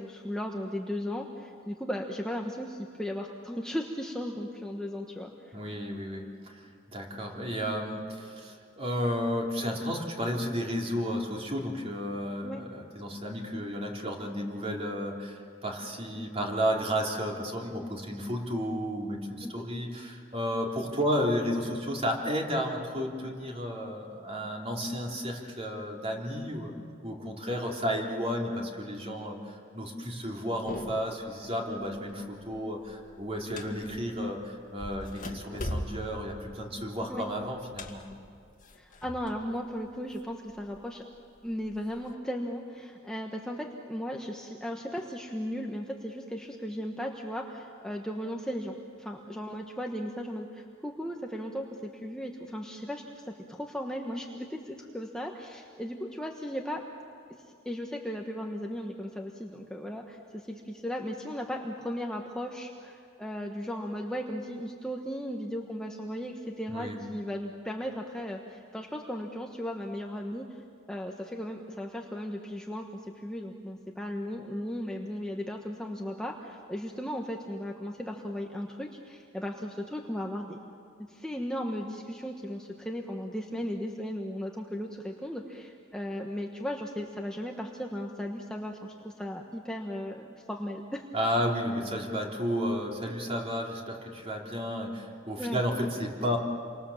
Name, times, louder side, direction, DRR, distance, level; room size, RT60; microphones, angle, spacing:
voice 1, 0.0-5.6 12.4-12.6 19.4-19.6 37.1-37.3 38.8-41.0 41.4-53.0 53.5-56.8 57.6-70.5 70.9-80.6 81.1-91.0 95.4-95.6, equal, 5° left, 0 dB, 1.3 m, -36 dB
voice 2, 5.5-26.7 27.0-38.0 66.7-67.0 91.1-96.4, equal, 30° right, 0 dB, 3.5 m, -32 dB
sound 1, 30.7-31.3 31.7-32.1 32.4-34.3 34.8-39.5 39.8-40.8 41.4-42.2, left 1 dB, 40° left, 1.9 m, -40 dB
29.0 x 25.0 x 7.3 m, 2.3 s
head